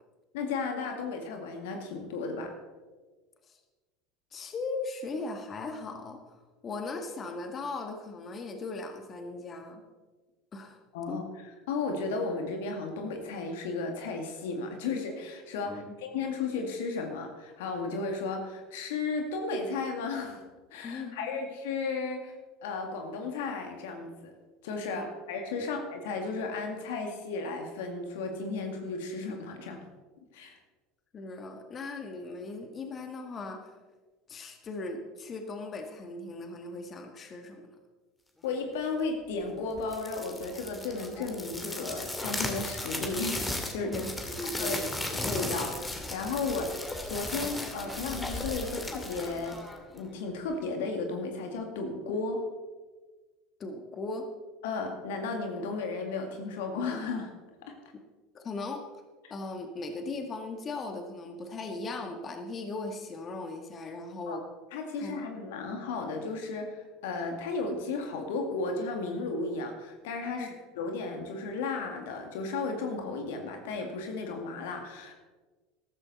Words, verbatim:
那加拿大东北菜馆应该挺多的吧？其实也还好，我能想得到的可能也就两三家。哦，然后我觉得我们这边好像东北菜是一个菜系嘛，就是说今天出去吃什么，然后我们就会说吃东北菜吗？还是吃呃广东菜这样子，就是还是吃上海菜，就是按菜系来分，说今天出去吃什么这样。是啊，那你们一般的话，吃就是去东北餐厅的话，你会想吃什么呢？我一般会点锅包肉，我觉得这个最能证明这个餐厅的实力，就是这个味道。然后我昨天呃前两天做了一个特别嗯挺特别的一个东北菜，叫肚锅。赌锅，呃，难道你们东北人也没有听说过？可能，嗯、每个地方叫的可能不太一样吧，你可以给我形容一下，然后我它其实还看。蛮好的，就是呃，它有其实好多锅，就像明炉一样，但是它是有点就是辣的，就稍微重口一点吧，但也不是那种麻辣。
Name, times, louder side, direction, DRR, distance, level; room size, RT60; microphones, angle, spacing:
voice 1, 0.3-2.5 10.9-11.2 11.7-20.4 20.7-22.3 22.6-24.3 24.6-29.8 30.3-30.6 38.4-44.0 44.4-44.8 45.1-49.6 49.9-52.4 54.6-57.3 57.6-57.7 64.3-64.4 64.7-75.1, left 3 dB, 70° left, 4 dB, 2.0 m, -34 dB
voice 2, 4.3-6.3 6.6-9.8 10.5-10.8 11.1-11.2 15.6-16.0 20.8-21.4 24.9-25.1 25.6-25.7 31.1-33.7 34.3-37.6 43.9-44.9 53.6-54.3 58.3-58.8 59.3-64.4 65.0-65.2 70.3-70.5, left 3 dB, 35° left, 5 dB, 1.8 m, -38 dB
sound 1, 39.8-50.1, left 1 dB, 15° left, 2.4 m, -36 dB
14.5 x 13.0 x 4.2 m, 1.3 s
hypercardioid pair, 75°, 0 cm